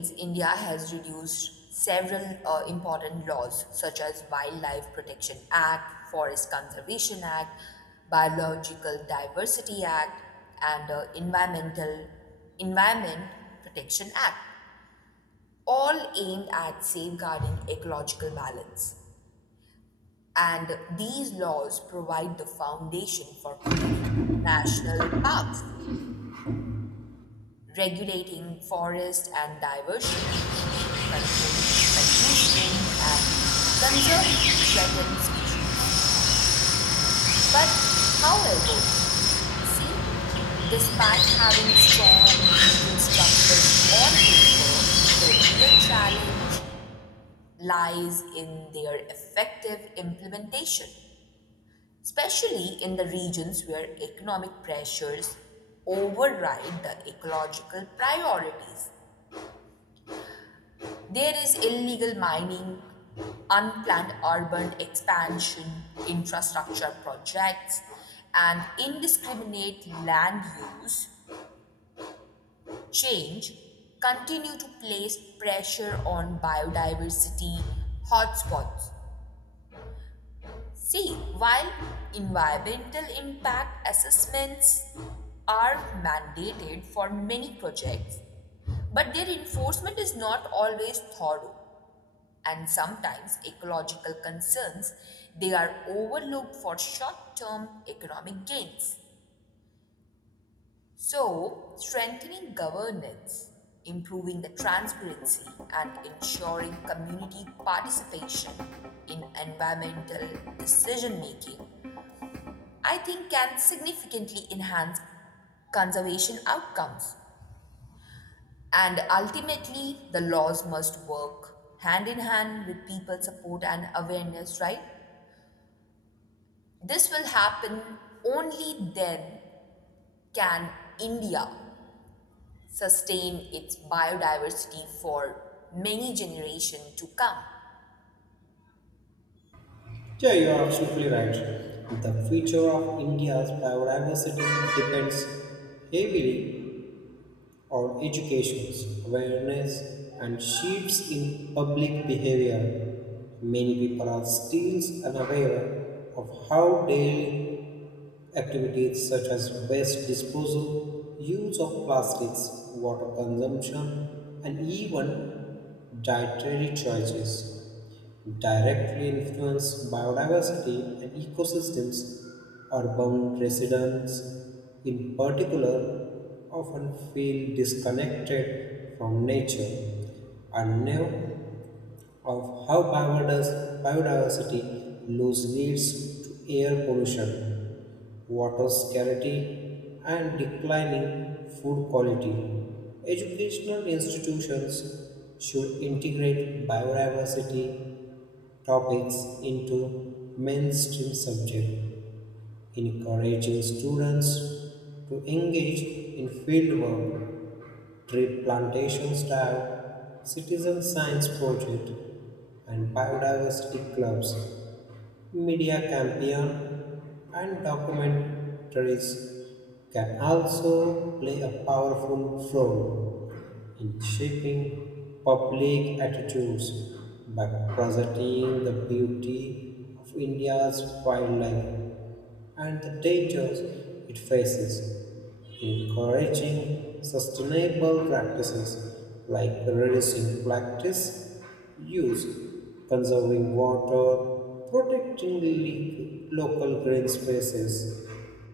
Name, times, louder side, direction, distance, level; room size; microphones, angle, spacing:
voice 1, 0.0-10.1 10.6-12.1 12.6-13.3 13.7-14.5 15.7-19.0 20.3-24.1 24.4-25.4 27.7-30.5 31.1-33.5 33.8-35.8 37.4-37.9 38.1-38.9 39.7-40.1 40.6-44.9 45.2-46.6 47.6-50.9 52.2-55.4 55.9-58.8 59.3-59.6 60.1-71.6 72.0-72.3 72.7-73.5 74.0-78.9 79.7-80.0 80.4-88.1 88.7-91.6 92.4-98.8 101.0-103.4 103.8-108.6 109.1-111.6 111.9-112.0 112.8-115.0 115.7-117.1 118.0-118.3 118.7-121.5 121.8-124.9 126.8-128.0 128.2-129.4 130.3-131.7 132.8-135.4 135.7-137.5 141.8-142.0, left 4 dB, 20° left, 0.6 m, -29 dB
voice 2, 23.6-25.3 25.8-26.7 139.8-141.6 141.9-145.3 145.9-146.5 147.7-149.8 150.1-152.8 153.4-155.7 156.1-157.4 158.3-160.7 161.2-164.1 164.4-165.2 165.9-167.4 168.2-174.2 174.8-175.9 176.5-178.5 179.0-179.8 180.5-181.2 182.2-184.7 185.1-185.9 186.3-187.4 188.3-189.5 190.0-191.1 191.6-192.5 193.0-194.8 195.4-197.8 198.7-199.9 200.4-201.8 202.7-204.4 205.1-205.9 206.1-207.3 207.6-207.8 208.1-209.7 210.3-211.8 212.7-214.5 214.9-215.0 215.3-216.6 217.3-218.3 218.7-219.2 219.9-222.9 223.3-223.5 223.8-224.7 225.3-229.6 230.1-231.7 232.6-233.6 234.1-234.8 235.5-238.8 239.3-241.1 241.4-242.3 242.9-244.3 244.7-248.3, right 1 dB, 25° right, 2.2 m, -27 dB
sound 1, 30.0-46.6, left 7 dB, 75° left, 1.3 m, -21 dB
sound 2, 104.6-112.6, right 1 dB, 5° right, 1.8 m, -43 dB
23.0 x 22.5 x 6.4 m
head